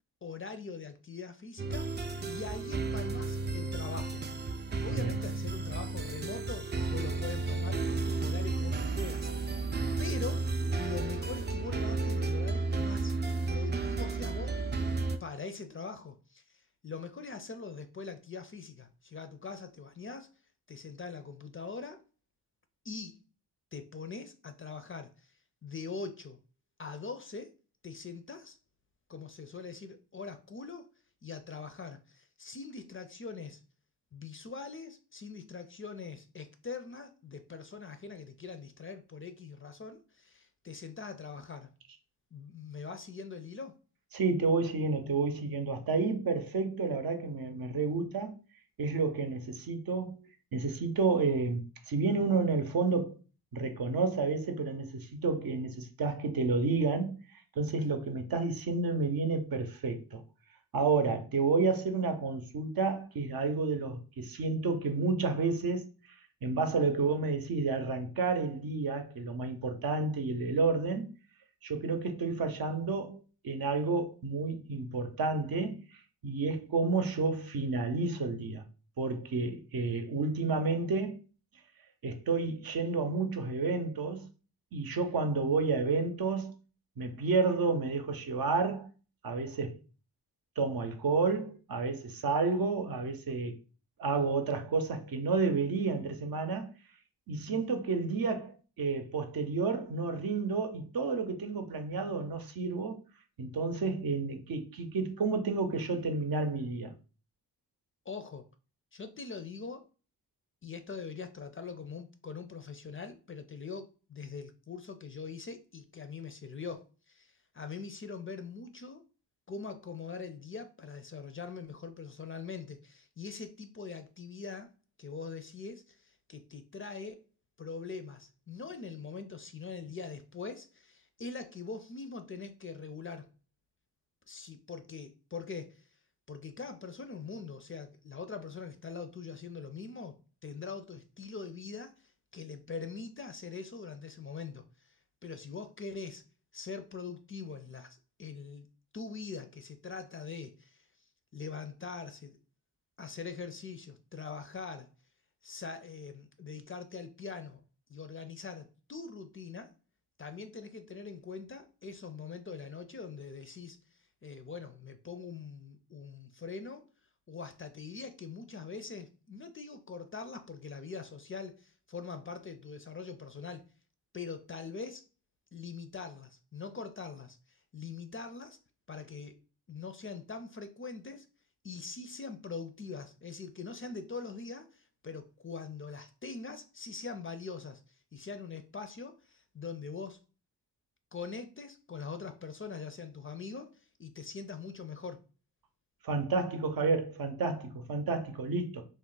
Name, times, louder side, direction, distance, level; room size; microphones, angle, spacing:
voice 1, 0.2-1.9 2.3-4.2 4.8-9.7 10.0-10.5 10.7-13.1 13.5-14.6 15.2-20.3 20.7-22.0 22.8-23.2 23.7-25.3 25.6-26.4 26.8-27.5 27.8-28.6 29.1-30.9 31.2-33.6 34.1-41.7 42.3-43.7 97.5-97.8 108.1-108.5 108.9-109.9 110.6-119.0 119.5-124.7 125.0-127.2 127.6-133.3 134.3-135.8 136.3-140.2 140.4-144.6 145.2-146.2 146.5-148.7 148.9-150.8 151.3-152.4 153.0-154.9 155.4-157.6 157.9-159.7 160.2-163.8 164.2-166.8 167.3-173.6 174.1-175.0 175.5-177.4 177.7-178.6 178.9-179.4 179.7-181.2 181.6-187.8 188.1-190.2 191.1-193.7 194.0-195.2, left 5 dB, 35° left, 0.4 m, -43 dB
sound 1, 1.6-15.2, right 3 dB, 30° right, 0.4 m, -33 dB
voice 2, 44.1-48.3 48.8-50.2 50.5-53.2 53.5-57.2 57.6-60.2 60.7-65.8 66.4-71.1 71.6-75.8 76.2-78.6 79.0-81.2 82.0-84.3 84.7-86.6 87.0-88.9 89.2-89.8 90.6-93.6 94.0-96.7 97.3-103.0 103.4-106.9 196.0-198.8, right 4 dB, 60° right, 0.7 m, -30 dB
2.5 x 2.1 x 3.8 m
cardioid pair, 45°, 39 cm